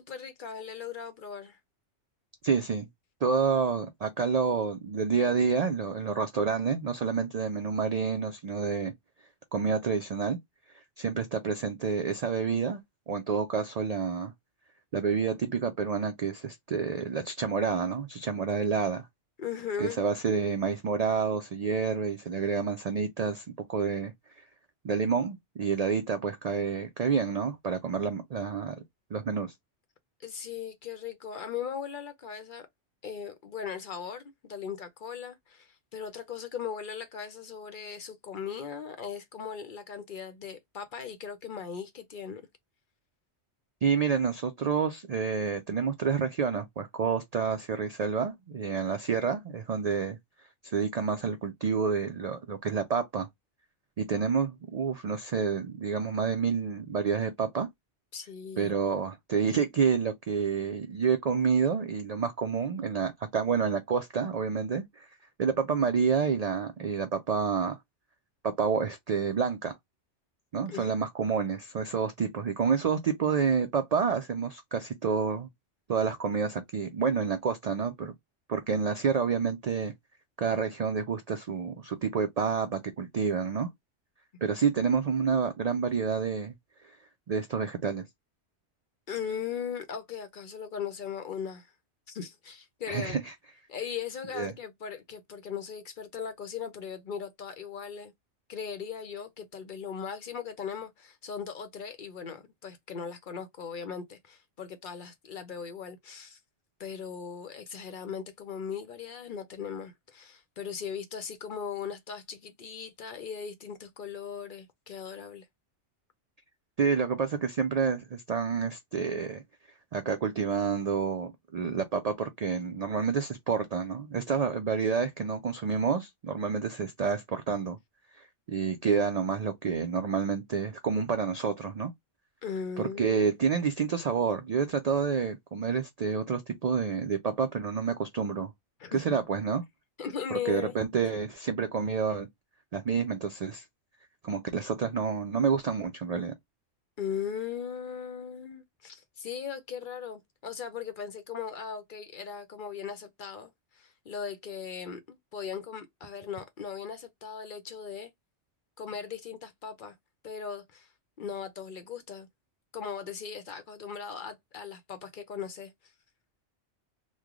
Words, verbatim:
súper rica, la he logrado probar. Sí, sí. Todo acá lo del día a día, en, lo- en los restaurantes, no solamente de menú marino, sino de comida tradicional, siempre está presente esa bebida, o en todo caso la, la bebida típica peruana que es este, la chicha morada, ¿no? Chicha morada helada, que es Ujú. a base de maíz morado, se hierve y se le agrega manzanitas, un poco de, de limón y heladita, pues cae, cae bien, ¿no? Para comer la- la- los menús. Sí, qué rico. A mí me vuela la cabeza, eh, bueno, el sabor de la Inca Kola, pero otra cosa que me vuela la cabeza sobre su comida es como la cantidad de papa y creo que maíz que tienen. Y miren, nosotros eh, tenemos tres regiones, pues costa, sierra y selva. Y en la sierra es donde se dedica más al cultivo de lo, lo que es la papa. Y tenemos, uff, no sé, digamos más de mil variedades de papa. Sí. Pero te diré que lo que yo he comido y lo más común en la, acá, bueno, en la costa, obviamente, es la papa María y la, y la papa, papa este, blanca. ¿No? Son las más comunes, son esos dos tipos. Y con esos dos tipos de papa hacemos casi todo, todas las comidas aquí. Bueno, en la costa, ¿no? Pero, porque en la sierra, obviamente, cada región les gusta su, su tipo de papa que cultivan, ¿no? Pero sí, tenemos una gran variedad de, de estos vegetales. Mm, ok, acá solo conocemos una, creo. Y eso, a ver, Ya. que, por, que porque no soy experta en la cocina, pero yo miro todas iguales. Creería yo que tal vez lo máximo que tenemos son dos o tres, y bueno, pues que no las conozco, obviamente, porque todas las, las veo igual. Pero exageradamente como mil variedades no tenemos. Pero sí he visto así como unas todas chiquititas y de distintos colores. Qué adorable. Sí, lo que pasa es que siempre están este, acá cultivando la papa porque normalmente se exporta, ¿no? Estas va- variedades que no consumimos normalmente se está exportando y queda nomás lo que normalmente es común para nosotros, ¿no? Mm, Porque tienen distinto sabor. Yo he tratado de comer este otros tipos de, de papa, pero no me acostumbro. ¿Qué será, pues, no? ni Porque de idea. repente siempre he comido las mismas, entonces como que las otras no, no me gustan mucho en realidad. Mm, sí, oh, qué raro. O sea, porque pensé como, ah, ok, era como bien aceptado lo de que mm, podían com- a ver, no, no bien aceptado el hecho de comer distintas papas, pero no a todos les gusta. Como vos decís, estás acostumbrado a, a las papas que conoces.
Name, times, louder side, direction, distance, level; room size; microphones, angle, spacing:
voice 1, 0.0-1.6 19.4-20.0 30.2-32.7 33.0-42.4 58.1-58.8 70.7-70.9 89.1-91.7 92.1-93.2 93.7-98.1 98.5-106.4 106.8-115.5 132.4-133.4 138.8-139.2 140.0-140.7 147.0-158.1 158.8-159.9 160.2-160.9 161.2-162.3 162.7-165.7, left 7 dB, 55° left, 0.6 m, -38 dB
voice 2, 2.4-2.9 3.2-8.9 9.5-10.4 11.0-12.8 13.1-14.3 14.9-19.1 19.8-24.1 24.8-28.8 29.1-29.5 43.8-50.2 50.6-53.3 54.0-57.7 58.6-65.1 65.4-67.8 68.4-69.7 70.5-75.5 75.9-78.1 78.5-79.9 80.4-83.7 84.4-86.5 86.8-87.0 87.3-88.1 92.9-93.3 94.3-94.5 116.8-119.4 119.9-127.8 128.1-131.9 132.8-138.5 138.9-139.6 140.4-142.3 142.7-143.6 144.2-146.3, right 6 dB, 90° right, 0.3 m, -29 dB
3.1 x 2.1 x 3.6 m
omnidirectional pair, 1.2 m